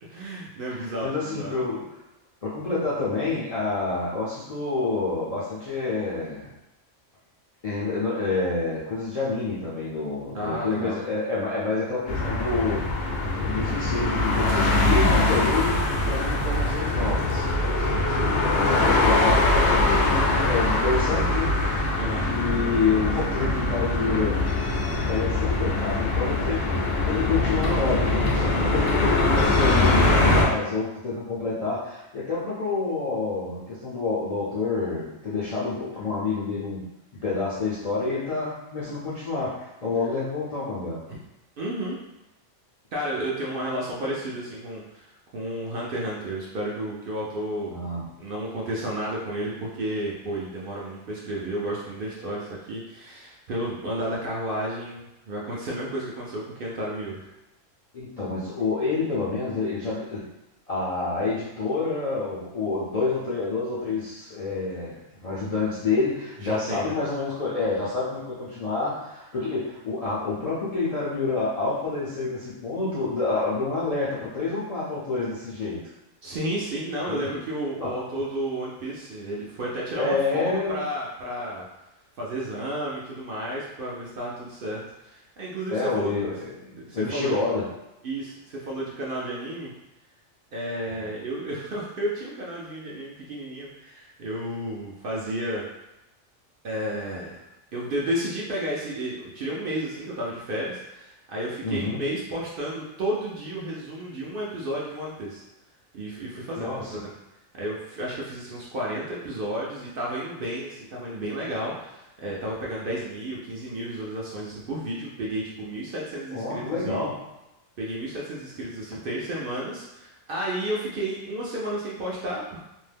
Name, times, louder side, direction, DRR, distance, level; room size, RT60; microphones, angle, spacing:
voice 1, 0.0-1.6 10.3-11.0 17.8-18.3 22.0-22.2 41.1-41.2 41.6-42.0 42.9-47.8 48.2-57.3 66.4-66.9 76.2-81.6 82.2-86.1 86.9-87.5 88.0-89.7 90.5-95.6 96.6-97.4 97.7-105.4 105.9-107.1 107.5-117.1 117.8-122.6, right 1 dB, 60° right, -4 dB, 0.6 m, -32 dB
voice 2, 0.7-1.8 2.4-6.5 7.6-17.5 18.1-24.4 25.1-41.0 47.7-48.1 57.9-60.3 60.7-75.9 77.1-77.3 77.8-78.0 80.0-80.8 85.7-87.7 91.0-91.1 101.6-102.0 106.6-106.9 116.3-117.2, left 3 dB, 50° left, -8 dB, 0.4 m, -28 dB
sound 1, 12.1-30.5, left 2 dB, 70° left, 0.8 m, -23 dB
2.6 x 2.1 x 3.3 m, 0.93 s
omnidirectional pair, 1.3 m